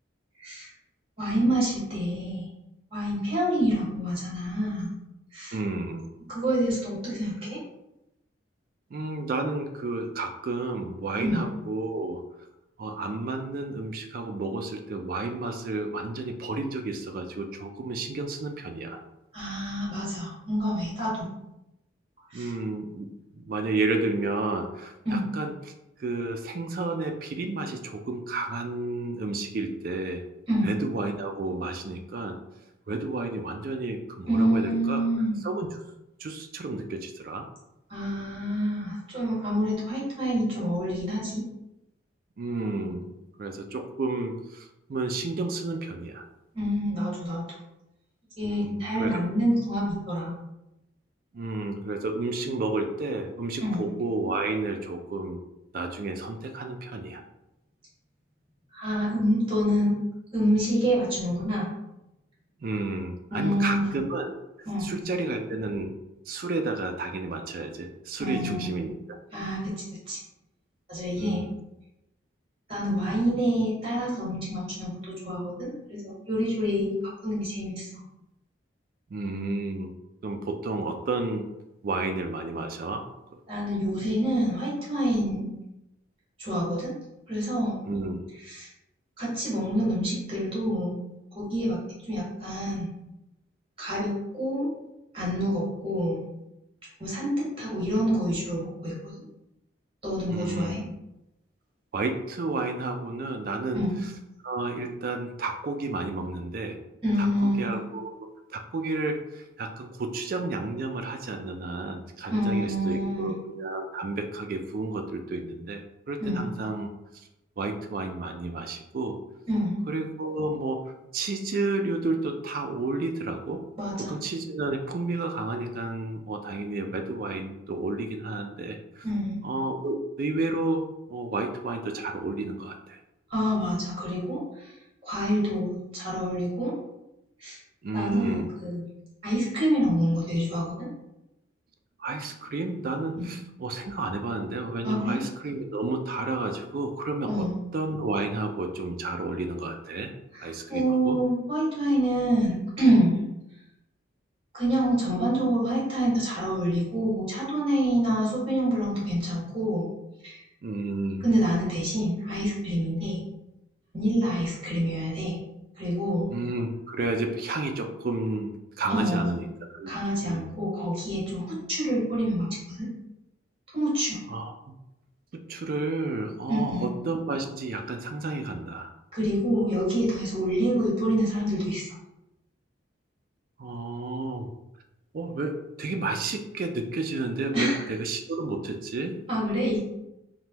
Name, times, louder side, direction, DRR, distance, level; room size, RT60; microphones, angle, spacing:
voice 1, 1.2-2.5 2.9-4.9 5.3-5.5 6.3-7.6 11.2-11.4 19.3-21.3 22.3-22.5 25.0-25.2 30.5-30.7 34.3-35.4 37.9-41.4 46.5-47.4 48.4-50.3 53.6-53.8 58.7-60.0 60.3-61.7 63.3-63.9 64.7-65.1 68.2-68.7 69.3-70.2 70.9-71.4 72.7-76.9 77.2-77.9 83.5-85.4 86.4-86.9 87.3-87.8 88.5-88.7 89.2-91.0 91.3-91.8 92.1-92.9 93.8-94.7 95.1-96.2 97.0-98.9 100.0-100.8 103.7-104.0 107.0-107.8 112.3-113.3 116.2-116.4 119.5-119.8 123.8-124.1 129.0-129.4 133.3-134.4 135.0-136.7 137.4-137.6 137.9-138.8 139.2-140.9 143.2-143.3 144.8-145.2 147.3-147.6 150.7-153.2 154.5-159.9 160.2-160.4 161.2-163.2 163.9-165.4 165.8-166.4 168.9-169.3 169.9-172.9 173.7-174.2 176.5-176.8 179.1-181.9 187.5-187.8 189.3-189.8, equal, 30° right, -7 dB, 1.3 m, -27 dB
voice 2, 5.5-6.1 8.9-12.2 12.8-19.0 22.3-23.1 23.3-25.5 26.0-30.2 30.6-32.4 32.9-35.0 35.4-35.7 36.2-37.5 42.4-43.1 43.4-46.2 48.4-49.2 51.3-55.4 55.7-57.2 62.6-64.3 64.8-65.9 66.3-68.9 71.1-71.5 79.1-79.9 80.2-81.5 81.8-83.1 83.3-83.4 87.8-88.2 100.3-100.8 101.9-103.8 104.4-106.8 107.2-117.3 117.6-119.2 119.9-123.6 124.0-129.1 129.4-130.8 131.1-133.0 137.8-138.5 142.0-147.4 147.7-150.1 150.4-151.2 160.6-161.2 166.3-168.5 168.8-169.4 169.7-169.9 170.2-170.5 174.3-174.8 175.3-178.9 183.6-184.5 185.1-189.2, right 2 dB, 45° right, 5 dB, 0.3 m, -31 dB
3.3 x 2.2 x 2.8 m, 0.90 s
head